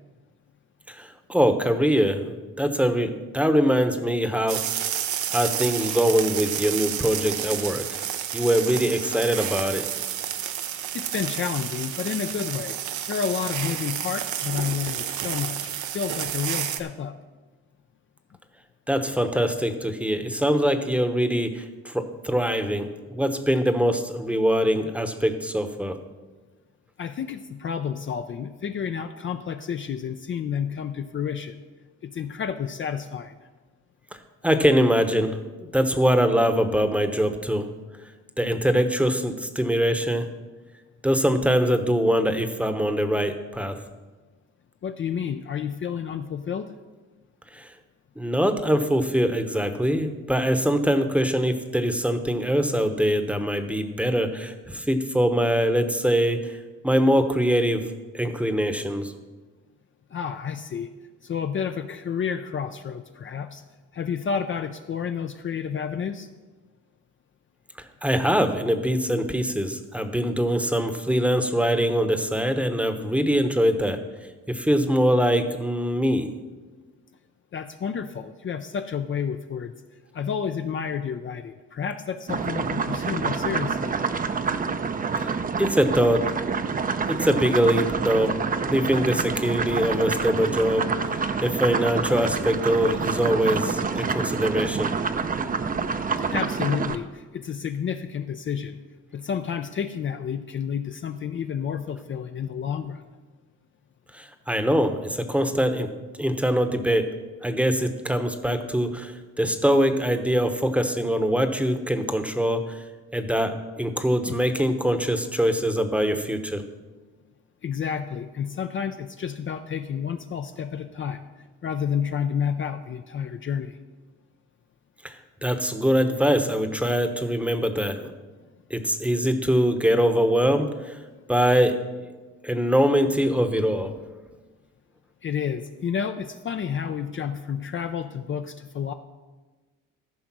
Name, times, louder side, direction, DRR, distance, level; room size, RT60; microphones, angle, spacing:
voice 1, 0.9-4.6 5.3-8.0 8.3-9.9 18.9-26.0 34.4-35.4 35.7-37.7 38.4-40.3 41.0-43.8 47.5-47.7 48.2-56.6 56.8-57.8 58.1-59.1 68.0-74.0 74.5-76.3 85.2-85.3 85.6-86.3 87.1-88.4 88.7-90.9 91.4-94.9 104.1-105.9 106.2-107.1 107.4-112.8 113.1-116.6 125.0-125.1 125.4-128.1 128.7-131.0 131.3-131.8 132.4-133.9, equal, 5° right, 8 dB, 0.9 m, -23 dB
sound 1, 4.5-16.8, right 10 dB, 75° right, 0.8 m, -30 dB
voice 2, 10.9-12.8 13.1-17.2 27.0-31.6 32.0-33.4 44.8-46.7 60.1-60.9 61.2-63.6 63.9-66.3 77.5-79.7 80.1-83.9 96.3-98.8 99.1-103.0 114.3-114.4 117.6-123.8 135.2-138.9, left 7 dB, 40° left, 7 dB, 0.5 m, -30 dB
sound 2, 82.3-97.0, right 5 dB, 30° right, 0.6 m, -27 dB
14.0 x 5.2 x 6.0 m, 1.3 s
cardioid pair, 90°, 30 cm